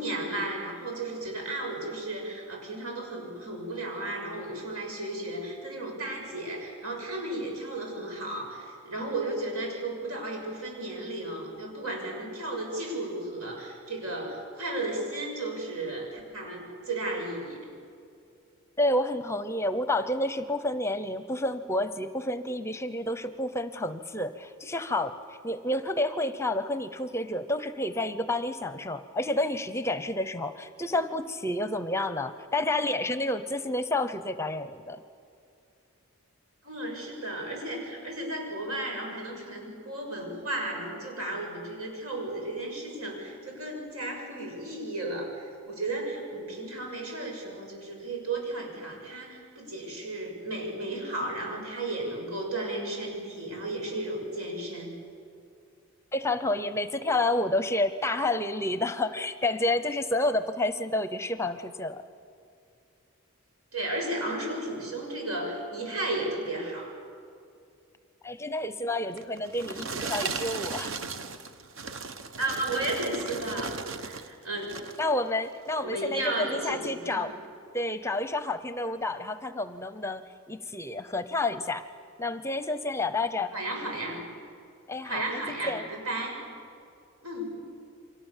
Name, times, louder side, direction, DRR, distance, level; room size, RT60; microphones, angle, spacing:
voice 1, 0.0-17.6 36.6-54.9 63.7-67.0 72.4-74.8 75.8-77.2 83.5-84.2 85.0-86.4 87.2-87.6, right 2 dB, 80° right, 1 dB, 7.5 m, -34 dB
voice 2, 18.8-35.0 56.1-62.0 68.2-70.9 75.0-77.3 77.7-81.9 82.2-83.5 84.9-85.8, left 2 dB, 10° left, 11 dB, 0.7 m, -30 dB
Popcorn Pour, 69.2-74.3 74.6-75.1 75.6-75.8, right 4 dB, 60° right, 1.2 m, -36 dB
29.5 x 25.0 x 7.4 m, 2.4 s
head